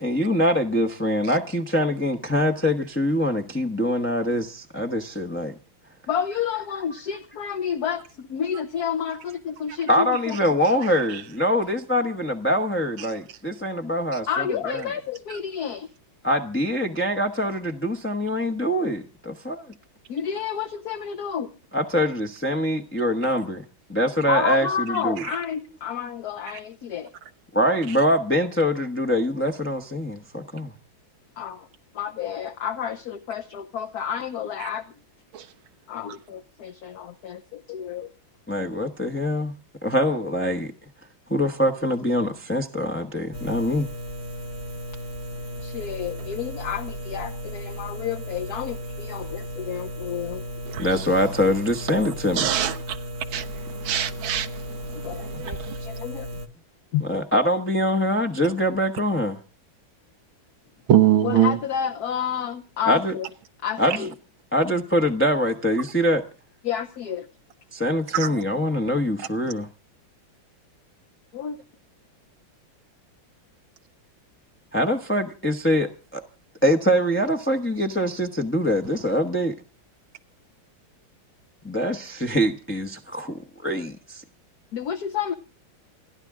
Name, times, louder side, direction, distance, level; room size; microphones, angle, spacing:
voice 1, 0.0-5.5 9.1-9.2 9.9-14.9 16.2-19.7 21.7-23.6 23.9-25.2 27.5-30.7 38.5-39.5 39.8-40.7 41.3-43.9 50.8-52.5 55.3-55.4 57.0-59.4 62.8-63.1 63.8-64.1 64.5-66.2 67.7-69.7 74.7-76.2 76.6-79.5 81.6-84.2, equal, 10° left, 0.7 m, -24 dB
voice 2, 6.1-10.4 14.3-15.9 20.1-21.5 24.3-27.1 31.4-31.7 31.9-34.8 35.9-38.1 45.6-50.4 54.9-56.3 56.9-57.1 61.2-63.3 63.6-64.1 66.6-67.3 71.3-71.6 84.7-85.3, left 8 dB, 60° left, 1.3 m, -30 dB
sound 1, 43.3-56.5, equal, 40° right, 1.3 m, -35 dB
voice 3, 52.0-53.0 53.3-55.8 60.9-61.6 68.1-68.3, right 11 dB, 80° right, 1.8 m, -24 dB
28.5 x 10.5 x 3.7 m
omnidirectional pair, 2.2 m